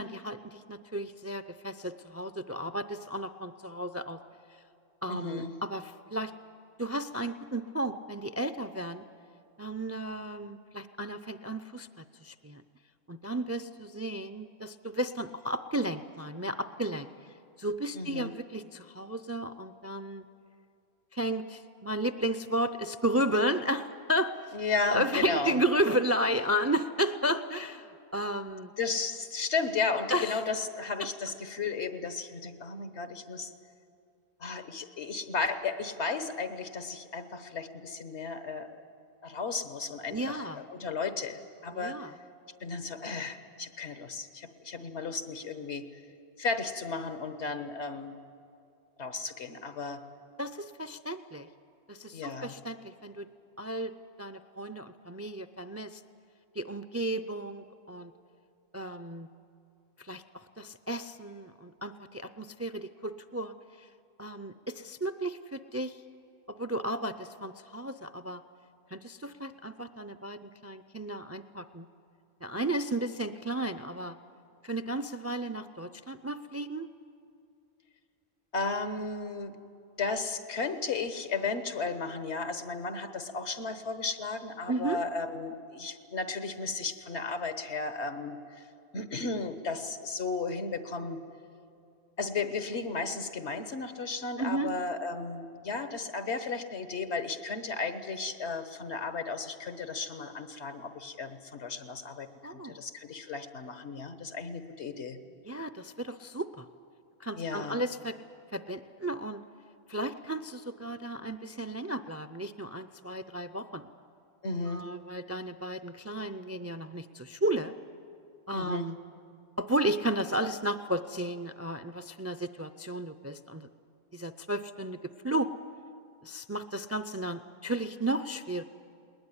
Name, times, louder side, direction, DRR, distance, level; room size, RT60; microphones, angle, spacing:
voice 1, 0.0-4.2 5.0-6.3 6.8-9.0 9.6-11.9 12.2-12.6 13.1-17.1 17.6-20.2 21.1-24.6 24.9-28.7 30.1-30.4 31.0-31.1 40.1-40.6 41.7-42.1 50.4-51.5 51.9-53.3 53.6-53.9 54.2-56.0 56.6-58.1 58.7-59.3 60.0-63.5 64.2-66.0 66.5-68.4 68.9-71.9 72.4-74.2 74.6-76.9 84.7-85.0 94.4-94.7 102.4-102.8 105.4-106.6 107.2-108.2 108.5-109.4 109.9-113.9 114.7-117.7 118.5-119.0 119.6-123.7 124.1-125.0 125.2-125.5 126.2-128.6, right 1 dB, 25° right, 12 dB, 0.3 m, -33 dB
voice 2, 5.1-5.6 17.9-18.3 24.5-25.6 28.8-33.5 34.4-38.8 39.2-42.1 42.6-45.9 46.4-48.1 49.0-50.0 52.1-52.6 78.5-79.5 80.0-88.7 88.9-91.2 92.2-105.2 107.4-107.8 114.4-114.9 118.5-118.9, left 4 dB, 85° left, 10 dB, 1.5 m, -34 dB
20.0 x 20.0 x 9.8 m, 2.5 s
omnidirectional pair, 1.1 m